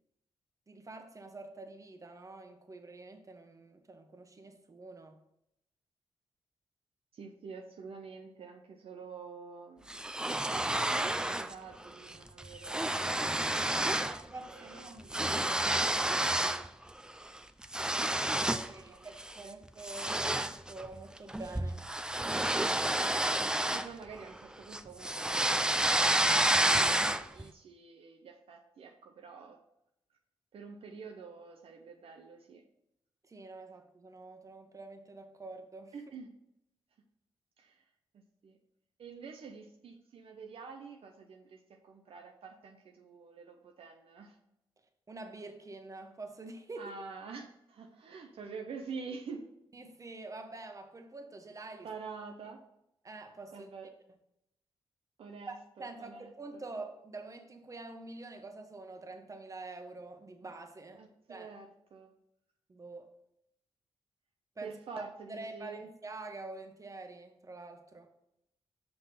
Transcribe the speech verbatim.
di rifarsi una sorta di vita, no? In cui praticamente non, cioè, non conosci nessuno. Sì, sì, assolutamente, anche solo il fatto di non avere Molto, molto, molto bene. io magari a un certo punto comunque amici, gli affetti, ecco, però per un periodo sarebbe bello, sì. Sì, no, esatto, sono, sono completamente d'accordo. Eh sì. E invece di sfizi materiali, cosa ti andresti a comprare? A parte anche tu le Louboutin. Una Birkin, posso dire. Ah, proprio così, Sì, sì, vabbè, ma a quel punto ce l'hai, li tarata. sfizi. Eh, posso Vabbè, dire. onesto, Senza a quel onesto. punto, dal momento in cui hai un milione, cosa sono trentamila euro di Eh, base? Cioè, certo. boh. Per Penso che forza prenderei dici. Balenciaga volentieri, tra l'altro.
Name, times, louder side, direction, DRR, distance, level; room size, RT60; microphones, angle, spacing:
voice 1, 0.7-5.2 14.0-16.3 18.4-21.8 22.2-22.4 33.2-35.9 45.1-46.9 49.7-51.9 53.0-53.7 55.5-61.5 62.7-63.1 64.6-65.0 65.3-68.1, right 3 dB, 35° right, 5 dB, 1.1 m, -46 dB
voice 2, 7.1-9.9 10.4-14.2 14.5-15.0 16.4-16.7 17.9-19.0 19.4-19.6 23.1-29.6 30.5-32.6 35.9-36.3 37.6-37.8 38.1-38.6 39.0-44.4 46.8-49.5 51.8-52.6 53.5-53.9 55.2-56.6 61.0-62.1 64.6-65.9, right 5 dB, 70° right, 3 dB, 0.7 m, -48 dB
sound 1, 9.9-11.5 11.9-12.1 12.4-14.2 14.5-16.7 17.1-18.7 19.2-19.4 19.8-24.4 24.7-27.4, right 1 dB, 10° right, 0.4 m, -30 dB
5.8 x 5.4 x 4.3 m, 0.81 s
cardioid pair, 60°, 10 cm